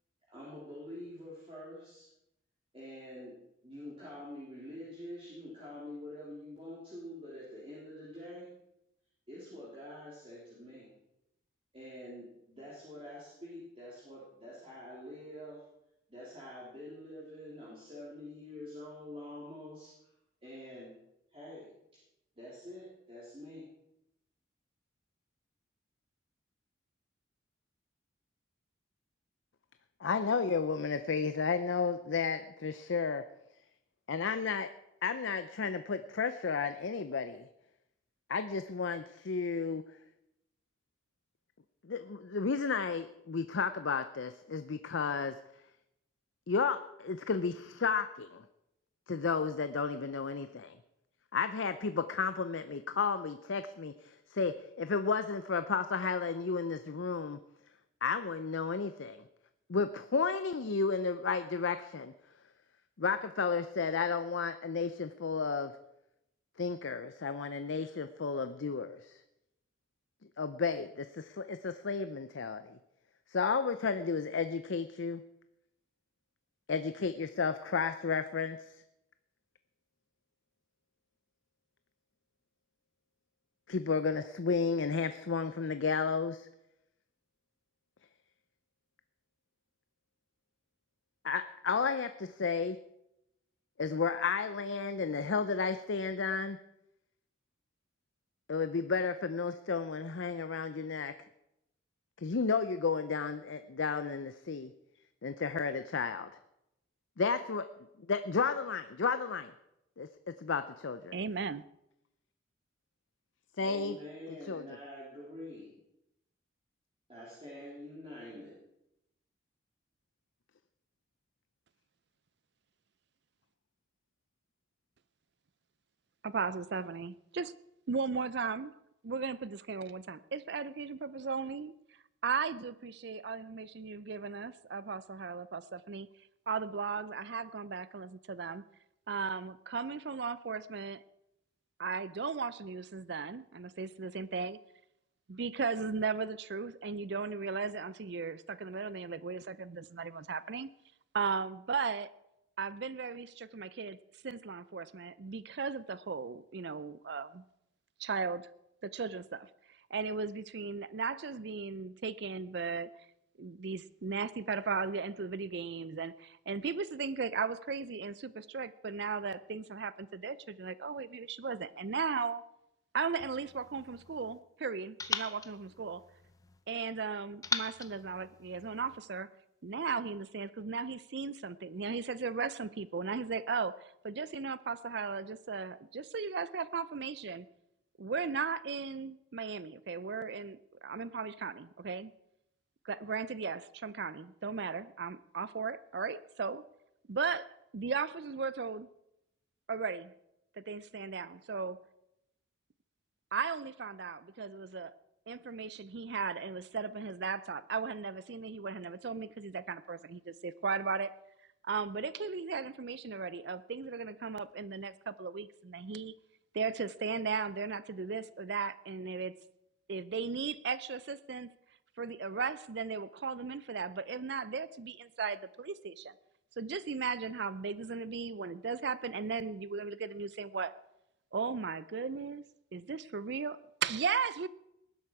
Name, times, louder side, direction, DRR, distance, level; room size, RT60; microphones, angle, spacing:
voice 1, 0.3-2.1 2.7-3.4 3.6-8.5 9.3-10.9 11.7-15.6 16.1-19.9 20.4-21.0 21.3-21.7 22.4-23.7 113.6-115.7 117.1-118.5, left 1 dB, 30° right, -8 dB, 3.7 m, -46 dB
voice 2, 30.0-33.2 34.1-34.7 35.0-37.5 38.3-39.8 41.8-45.3 46.5-48.4 49.1-50.8 51.3-57.4 58.0-59.2 59.7-62.1 63.0-65.7 66.6-69.2 70.4-72.8 73.3-75.2 76.7-78.6 83.7-86.5 91.2-92.8 93.8-96.6 98.5-101.1 102.2-104.7 105.2-106.3 107.2-107.7 108.1-109.5 110.0-111.2 113.6-114.0 114.4-114.6, left 5 dB, 75° left, 11 dB, 0.6 m, -32 dB
voice 3, 111.1-111.6 126.2-127.5 127.9-128.7 129.0-131.7 132.2-136.1 136.5-138.6 139.1-141.0 141.8-144.6 145.3-150.7 151.1-152.1 152.6-154.0 154.2-157.4 158.0-158.5 158.8-159.5 159.9-162.9 163.4-172.4 172.9-176.0 176.7-179.3 179.6-187.5 188.0-192.1 192.8-196.7 197.1-197.5 197.7-198.9 199.7-200.1 200.6-201.8 203.3-204.9 205.3-211.1 211.6-216.1 216.5-219.4 219.9-221.5 222.0-226.1 226.6-230.7 231.3-234.5, right 5 dB, 60° right, 18 dB, 0.5 m, -36 dB
sound 1, 173.2-174.4 175.0-176.6 177.4-179.0, left 5 dB, 15° left, 0.6 m, -40 dB
19.5 x 11.5 x 4.8 m, 0.85 s
head